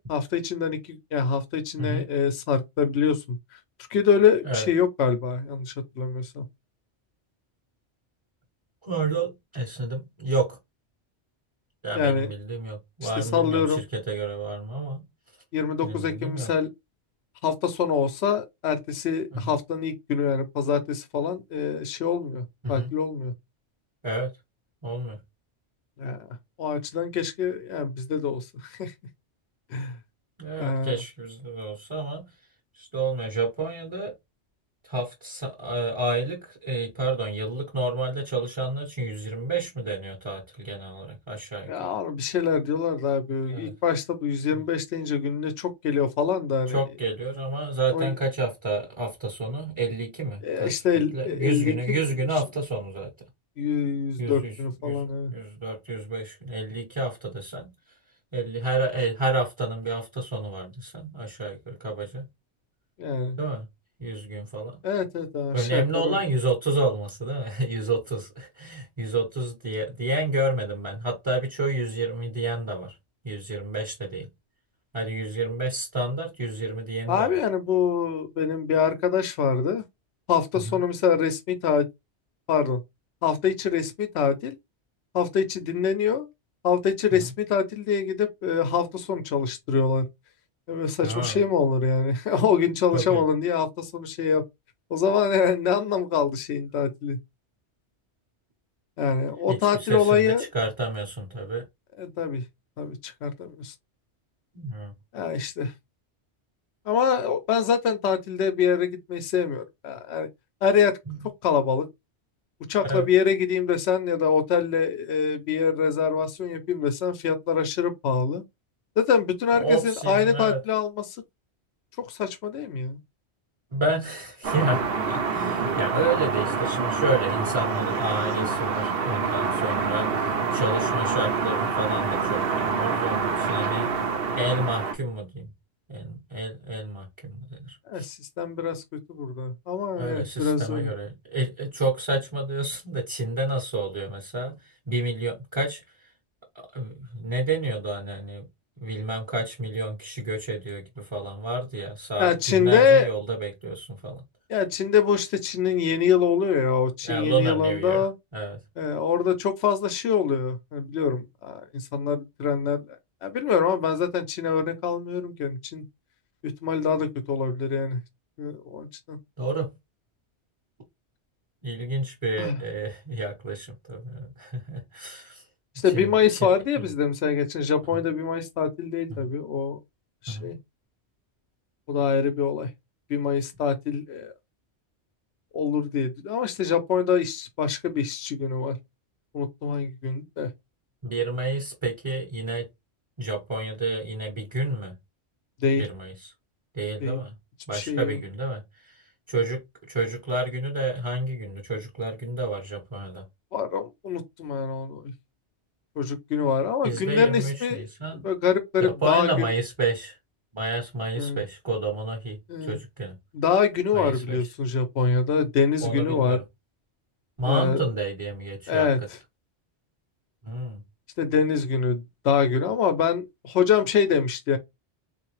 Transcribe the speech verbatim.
Hafta içinde hani iki yani hafta Hı içine hı. e, sarkıtabiliyorsun. Türkiye'de öyle bir şey Evet. yok galiba yanlış hatırlamıyorsam. Pardon. Esnedim. Yok. Ya benim Yani bildiğim yok. işte Var mı bilmiyorum. sallıyorum Şirkete göre var mı ama yirmi dokuz benim Ekim bildiğim yok. misal hafta sonu olsa ertesi Hı hı. haftanın ilk günü yani pazartesi falan e, şey olmuyor. Hı hı. Tatil olmuyor. Evet. Olmuyor. Ya, o açıdan keşke yani bizde de olsa. Evet. E, Keşke bizde de olsa ama işte olmuyor. Japonya'da hafta aylık e, pardon yıllık normalde çalışanlar için yüz yirmi beş mi deniyor tatil genel olarak aşağı Ya yukarı. abi bir şeyler diyorlar da abi Evet. ilk başta bu yüz yirmi beş deyince gününe çok geliyor falan da Çok hani geliyor ama ama zaten kaç hafta hafta sonu? elli iki mi? e, Kaç? işte el- Ekle. yüz günü. elli iki yüz günü işte hafta sonu zaten. yüz yüz dört yüz günü yüz falan evet. yüz dört yüz beş gün. elli iki hafta desen. elli her e, her haftanın bir hafta sonu var desen aşağı yukarı kabaca. Yani Değil mi? yüz gün falan. evet evet aşağı Önemli yukarı. olan yüz otuz olması değil mi? yüz otuz. yüz otuz diye, diyen görmedim ben. Hatta birçoğu yüz yirmi diyen de var. yüz yirmi beş de değil. Hani yüz yirmi beş standart, yüz yirmi diyeni de Abi var. yani bu benim bir arkadaş vardı. Hı Hafta hı. sonu mesela resmi tatil pardon. Hafta içi resmi tatil. Hafta içi dinleniyor. Hafta içi Hı hı. resmi tatil diye gidip e, hafta sonu çalıştırıyorlar. Ya böyle saçma şey Ha, mi olur yani? O gün tabii. çalışamadın diye hafta sonu şey yap. O zaman yani ne anlamı kaldı şeyin tatili? Yani o Hiçbir tatil sesini de olayı çıkartamıyorsun tabii. e, tabii tabii çıkartamıyorsun. Hı. Ya işte. Ama ben zaten tatilde bir yere gitmeyi sevmiyorum. Yani her yer çok kalabalık. Uçakla bir Evet. yere gideyim desen ya da otelle e, bir yer rezervasyon yapayım desen fiyatlar aşırı pahalı. Zaten bütün Off herkesin season aynı evet. tatili alması çok saçma değil mi ya? Ben ya ya öyle de işte şimdi şöyle insanların ailesi var. Ondan sonra çalışma şartları falan da çok bilmiyoruz. Onun için hani el mahkum mu diyeyim? El, el, el mahkum mu denir? Evet, sistem biraz kötü burada. Ama Öyle evet biraz sisteme öyle. göre. E, e, çok saçma diyorsun da Çin'de nasıl oluyor mesela? Bir milyon kaç ne deniyordu hani, hani bilmem kaç milyon kişi göç ediyor gibi falan vardı ya. Ya Saat günlerce Çin'de yolda bekliyorsun falan. ya Çin'de bu işte Çin'in yeni yılı oluyor ya o Çin Ya yeni Lunar New Year. yılında Evet. e, orada çok fazla şey oluyor. Yani biliyorum ha, insanlar trenler ya bilmiyorum ama ben zaten Çin'e örnek almıyorum ki. Yani Çin ihtimal daha da kötü olabilir yani. E, o açıdan. Doğru. İlginç bir e, yaklaşım tabii. Evet. İşte bir Çin, Mayıs Çin. vardı ya bizde mesela geçen Japonya'da bir Mayıs tatil değil tabii o şey o da ayrı bir olay. Bir Mayıs tatil e, olur diye ama işte Japonya'da iş, başka bir işçi günü var. Unuttum hangi gün de. bir Mayıs peki yine Japonya'da yine bir gün mü? bir Değil. Mayıs. Değil değil Değil. mi? Hiçbir şey Başka bir yok. gün değil mi? Çocuk Çocuklar Günü de hangi gündü? Çocuklar Günü de var Japonya'da. Var ama unuttum yani onu. Çocuk günü var ama Bizde günlerin yirmi üç ismi Nisan. böyle garip garip dağ Japonya'da gün Mayıs beş. Mayıs Mayıs e, beş. Kodomo no Hi. e, Çocuk Günü. dağ günü var Mayıs beş. biliyorsun Japonya'da. Deniz Onu günü var. bilmiyorum. E, Mountain Day diye mi geçiyor hakikaten? evet. Hmm. İşte deniz günü, dağ günü ama ben hocam şey demişti.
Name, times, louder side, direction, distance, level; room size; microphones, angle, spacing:
voice 1, 0.0-3.4 3.9-6.4 11.9-12.3 13.0-13.8 15.5-16.7 17.4-23.3 26.0-26.2 26.6-28.9 29.7-30.0 30.6-31.0 41.7-46.8 47.9-48.1 50.4-52.1 53.6-55.3 63.0-63.4 64.8-66.1 77.1-79.8 80.3-81.9 82.5-82.8 83.2-84.6 85.1-86.2 86.6-90.0 90.7-94.4 94.9-97.2 99.0-100.4 102.0-102.4 102.8-103.7 105.1-105.7 106.9-110.3 110.6-111.0 111.4-111.9 112.7-118.4 119.0-121.2 122.0-123.0 137.9-138.8 139.1-140.9 152.2-153.1 154.5-158.1 158.8-163.0 163.2-165.8 166.4-168.0 168.4-169.2 172.4-172.6 175.8-179.8 180.2-180.6 181.9-182.7 183.1-184.3 185.5-188.8 189.3-190.5 195.6-195.8 197.0-197.2 197.7-198.2 203.5-205.1 206.0-207.9 208.2-209.5 211.2-211.4 212.5-212.8 213.3-216.4 217.5-217.8 218.7-219.0 221.2-224.6, left 7 dB, 70° left, 0.9 m, -25 dB
voice 2, 1.8-2.1 4.4-4.7 8.8-10.6 11.8-15.1 15.8-16.5 22.6-22.9 24.0-24.3 24.8-25.2 30.4-32.3 32.7-34.1 34.8-41.9 43.5-43.7 46.7-53.1 54.2-54.6 54.8-57.7 58.3-62.3 63.4-63.7 64.0-64.8 65.5-73.0 73.2-74.3 74.9-77.4 91.0-91.4 92.9-93.2 99.5-101.6 104.5-104.9 111.1-111.2 112.8-113.0 119.5-120.6 123.7-133.9 134.4-135.5 135.9-138.1 140.0-146.1 146.7-148.5 148.8-154.2 157.0-158.0 158.3-158.6 169.4-169.7 171.6-175.4 175.9-176.5 179.1-179.2 180.3-180.5 191.0-192.7 193.2-194.9 195.8-196.3 196.7-197.3 197.7-203.2 206.8-208.3 209.0-210.2 210.5-213.2 213.9-214.4 215.8-216.4 217.4-218.9 220.5-220.8, right 2 dB, 30° right, 0.8 m, -29 dB
sound 1, 124.4-134.9, right 5 dB, 60° right, 0.8 m, -26 dB
3.6 x 2.5 x 3.1 m
omnidirectional pair, 1.2 m